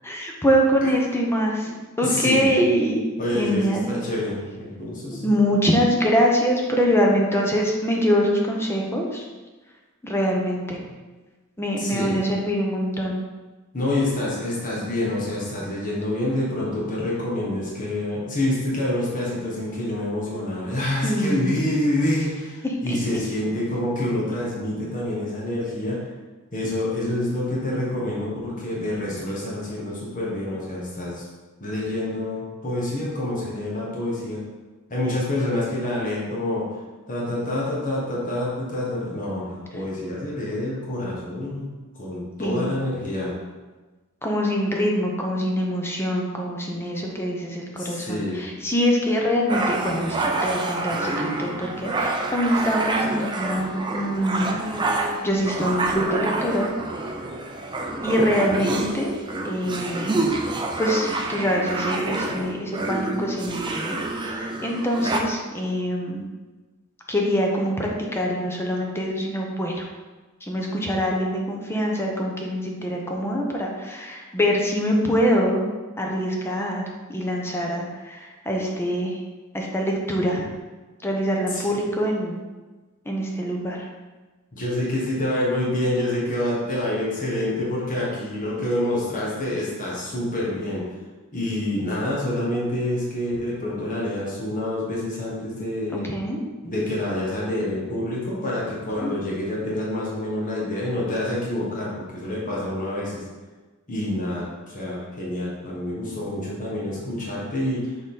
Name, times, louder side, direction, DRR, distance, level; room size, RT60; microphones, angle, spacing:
voice 1, 0.0-1.7 2.0-3.0 3.3-3.9 5.2-9.2 10.0-10.8 11.6-13.2 21.0-21.6 22.9-23.0 42.4-42.8 44.2-54.6 55.0-56.7 58.0-59.1 59.4-60.1 60.8-66.2 67.1-69.8 70.5-75.6 76.0-76.8 77.1-79.2 79.5-80.4 81.0-82.4 83.1-83.8 95.9-96.4 99.0-99.1, equal, 10° left, 0 dB, 0.7 m, -24 dB
voice 2, 2.0-2.5 3.2-5.3 11.8-12.3 13.7-26.0 26.5-31.2 31.6-34.4 34.9-36.7 37.1-41.7 41.9-43.3 47.8-48.5 58.4-58.7 81.5-81.7 84.5-90.8 91.3-96.1 96.6-103.2 103.9-107.9, left 1 dB, 40° left, -5 dB, 1.4 m, -27 dB
sound 1, 49.5-65.2, right 2 dB, 20° right, 0.5 m, -27 dB
6.5 x 3.9 x 3.8 m, 1.2 s
head